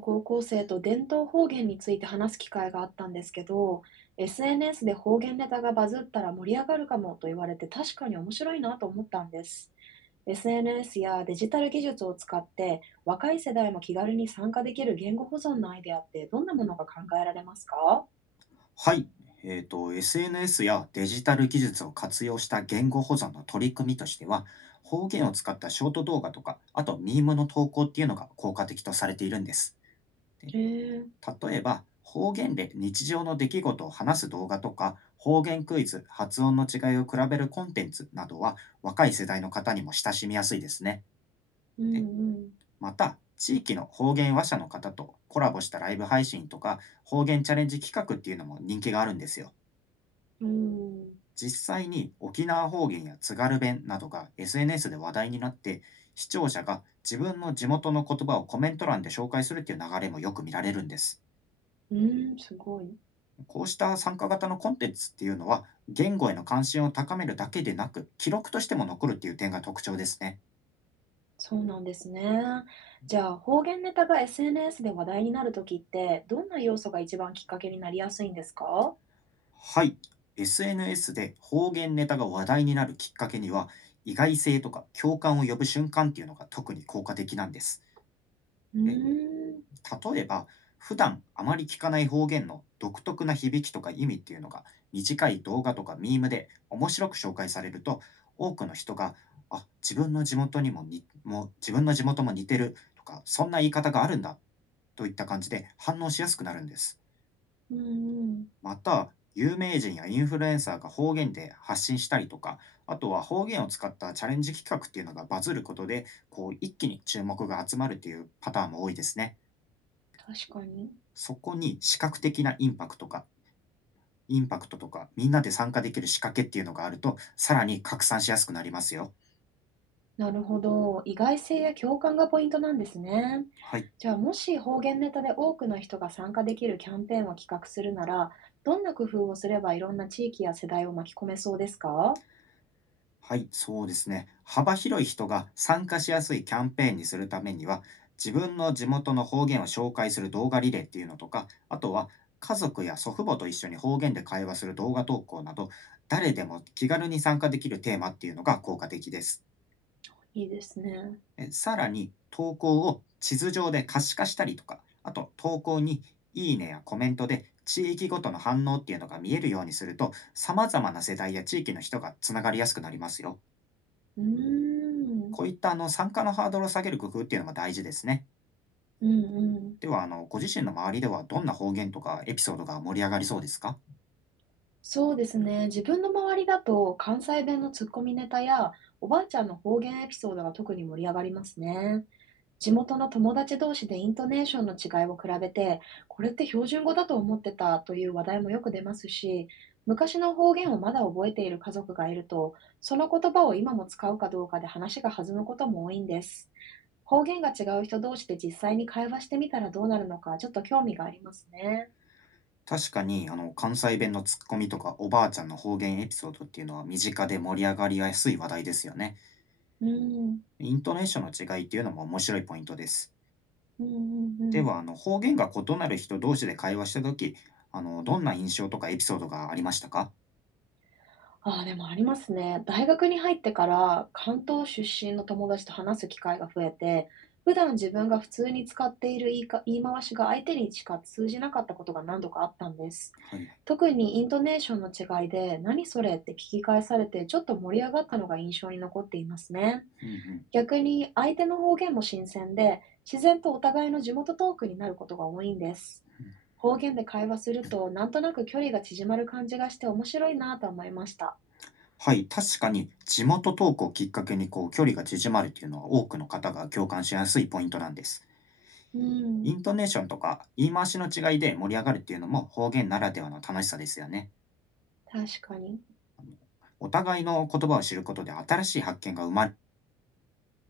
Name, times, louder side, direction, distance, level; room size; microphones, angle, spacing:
voice 1, 0.0-10.0 10.3-18.0 30.5-31.1 41.8-42.5 50.4-51.2 61.9-62.9 71.4-78.9 88.7-89.6 107.7-108.5 120.3-120.9 130.2-133.7 134.0-142.2 160.3-161.2 174.2-175.4 179.0-179.7 184.8-188.7 189.0-192.0 192.6-202.5 202.8-206.8 207.1-211.9 219.8-220.4 223.8-224.7 231.4-252.8 253.1-255.9 256.6-261.3 268.9-269.5 275.1-275.8, right 8 dB, 50° right, 0.6 m, -29 dB
voice 2, 19.4-29.7 30.4-30.5 31.2-31.8 32.1-34.9 35.2-41.0 41.9-42.0 42.8-43.1 43.4-49.5 51.4-61.1 63.5-65.6 65.9-70.3 79.6-80.0 80.4-87.8 88.9-89.0 89.8-90.5 90.8-94.6 94.9-96.5 96.7-98.1 98.4-99.1 99.5-104.3 105.0-106.9 108.6-109.1 109.4-119.3 121.2-123.2 124.3-129.1 133.7-133.8 143.2-151.4 151.7-152.1 152.4-159.4 161.4-163.0 163.2-164.8 165.0-166.0 166.3-167.4 167.7-173.3 175.3-178.2 179.8-183.8 212.7-219.1 220.6-223.1 224.5-227.4 227.7-230.1 243.2-243.5 250.0-250.4 256.2-256.3 262.0-268.2 268.7-268.8 269.4-274.2 276.2-276.3 276.8-279.5, left 5 dB, 30° left, 0.6 m, -29 dB
2.5 x 2.2 x 2.4 m
cardioid pair, 150°, 11 cm